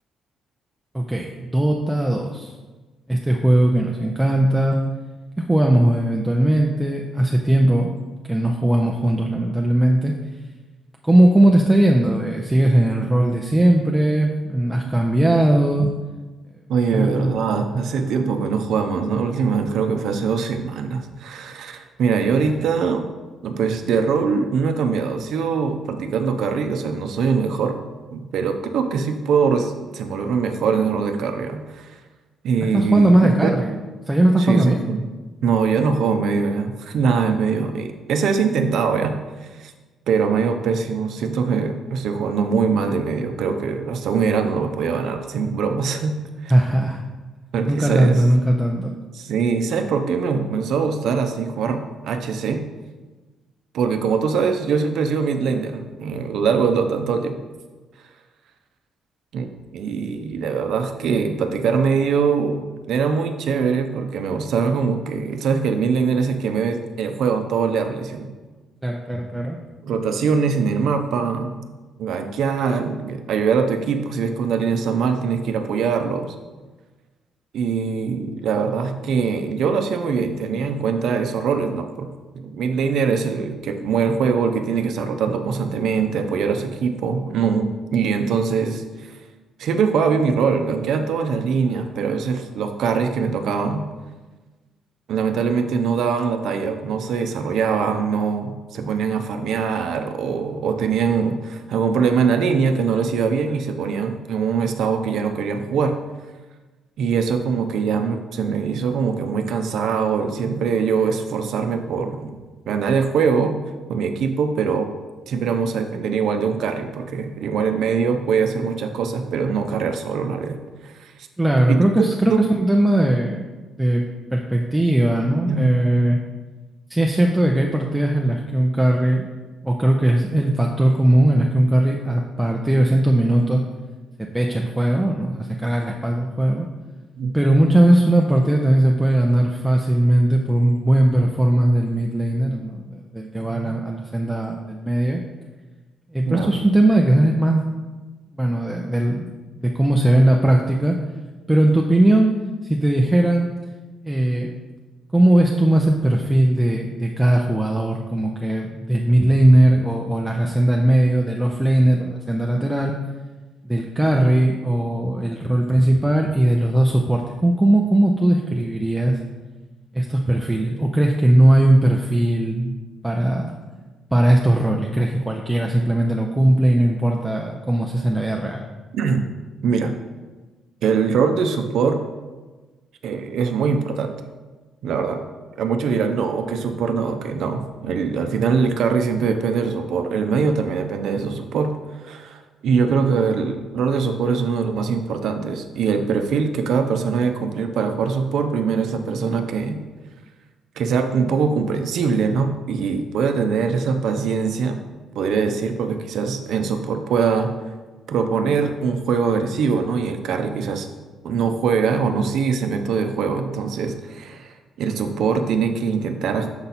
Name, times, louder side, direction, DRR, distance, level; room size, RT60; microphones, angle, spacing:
voice 1, 0.9-2.5 3.1-4.8 5.4-7.9 8.3-10.1 11.0-15.9 16.9-17.3 32.7-33.7 34.1-34.8 46.5-47.1 47.7-48.9 68.8-69.6 121.4-123.5 123.8-124.0 124.3-126.2 126.9-129.3 129.6-133.6 134.2-136.7 137.3-145.2 146.1-147.6 148.3-149.3 149.6-151.0 151.5-152.3 152.6-153.5 154.0-154.5 155.1-162.9 163.6-169.2 169.9-173.6 174.1-178.6, right 1 dB, 10° right, 0 dB, 0.6 m, -18 dB
voice 2, 16.7-23.1 23.4-27.8 28.1-31.9 32.4-33.5 34.4-35.1 35.4-39.7 40.1-46.5 47.5-48.2 49.2-52.6 53.7-57.4 59.3-68.3 69.8-71.6 72.0-76.3 77.5-82.1 82.4-89.1 89.6-93.8 95.1-106.0 107.0-112.4 112.7-113.6 113.9-114.9 115.3-121.3 121.7-121.8 122.3-122.4 125.5-125.7 137.2-137.5 143.5-143.7 146.3-146.6 178.9-179.3 179.6-179.9 180.8-182.0 183.0-184.2 184.8-185.2 185.6-199.8 200.8-204.8 205.1-207.5 208.1-210.9 211.2-216.5, right 5 dB, 75° right, 6 dB, 0.6 m, -22 dB
6.9 x 4.0 x 4.1 m, 1.3 s
cardioid pair, 90°, 0 cm